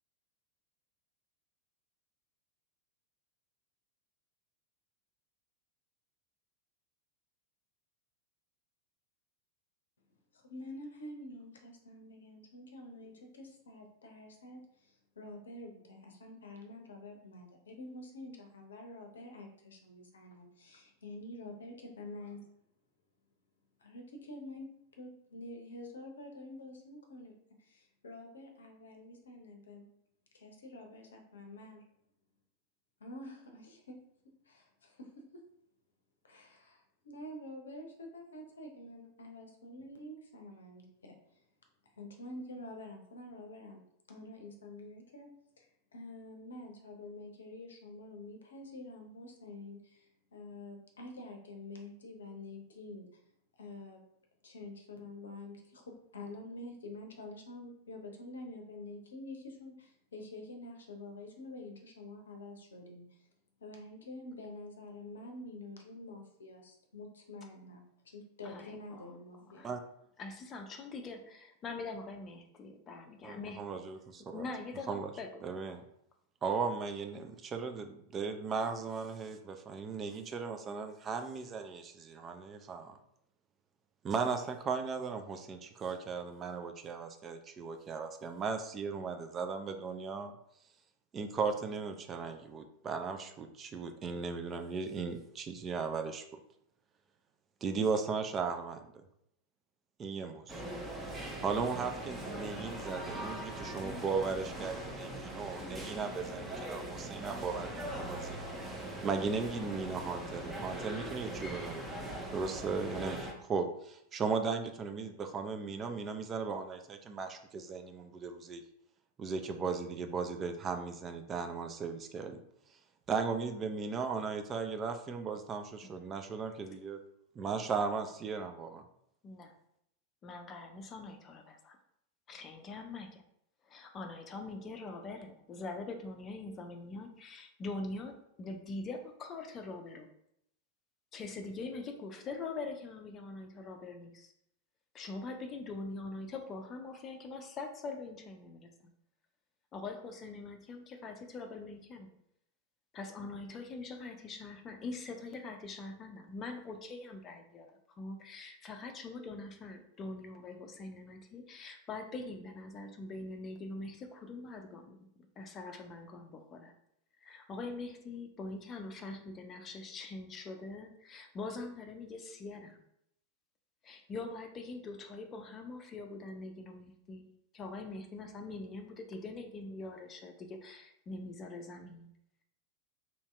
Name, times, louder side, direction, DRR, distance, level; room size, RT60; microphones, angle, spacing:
voice 1, 10.3-22.4 23.8-24.7 25.0-27.3 27.6-29.8 30.3-31.8 33.0-34.0 34.5-35.4 36.2-41.4 42.0-43.8 44.1-45.3 45.6-53.1 53.6-54.0 54.4-63.2 63.6-69.7, left 2 dB, 70° left, 3 dB, 0.6 m, -48 dB
voice 2, 68.4-69.1 69.4-69.7 70.2-73.7 74.3-75.6 125.8-126.1 127.4-127.5 129.2-129.5 130.2-131.8 132.3-133.2 133.6-140.1 141.1-144.3 144.9-148.9 149.7-152.1 152.9-166.7 167.2-172.8 173.8-182.1, left 3 dB, 30° left, 4 dB, 0.5 m, -43 dB
voice 3, 73.2-74.4 74.9-75.1 75.4-75.8 76.4-83.0 84.0-90.3 91.1-96.2 97.6-98.8 100.0-100.6 101.4-108.4 108.6-108.7 109.0-112.0 112.3-118.6 119.2-122.4 123.1-127.0 127.4-128.8, right 5 dB, 25° right, 6 dB, 0.3 m, -37 dB
sound 1, 100.5-113.3, right 1 dB, 10° right, 0.7 m, -41 dB
2.8 x 2.7 x 3.3 m, 0.74 s
figure-of-eight pair, 90°, 0 cm